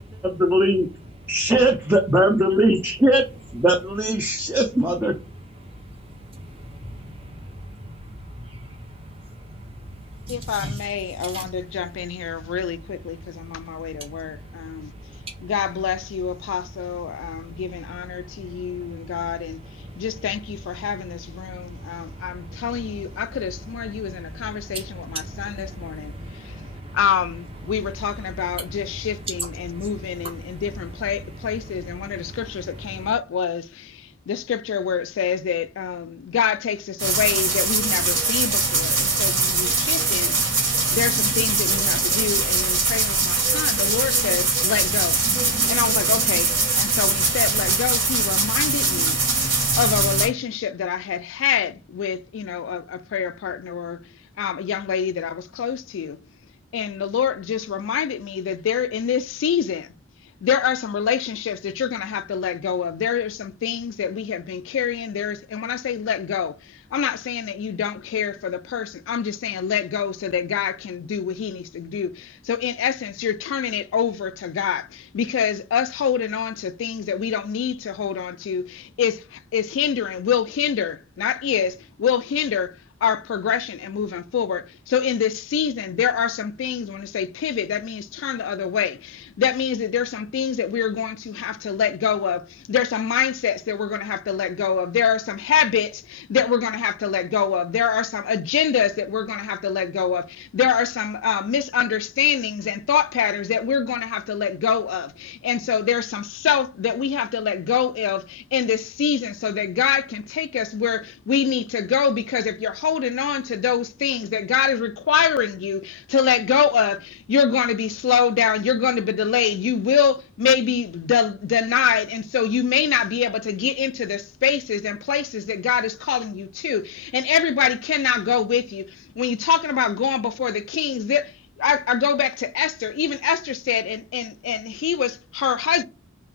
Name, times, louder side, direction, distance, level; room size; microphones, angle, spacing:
voice 1, 0.4-0.9 1.3-3.2 3.5-5.1, right 1 dB, 10° right, 0.4 m, -19 dB
voice 2, 5.4-10.8 11.2-11.5 12.4-12.5 13.2-15.5 17.1-20.0 20.8-20.9 21.4-23.3 23.8-27.0 28.2-29.1 29.6-30.8 31.2-33.1, right 1 dB, 30° right, 0.9 m, -39 dB
voice 3, 10.3-14.9 15.4-19.6 20.0-26.1 26.4-26.6 26.9-40.4 40.9-45.2 45.7-49.2 49.8-54.0 54.4-56.2 56.7-59.9 60.4-82.8 83.0-135.8, left 8 dB, 75° left, 0.3 m, -25 dB
sound 1, 37.0-50.3, right 3 dB, 70° right, 1.8 m, -21 dB
3.3 x 2.9 x 3.5 m
head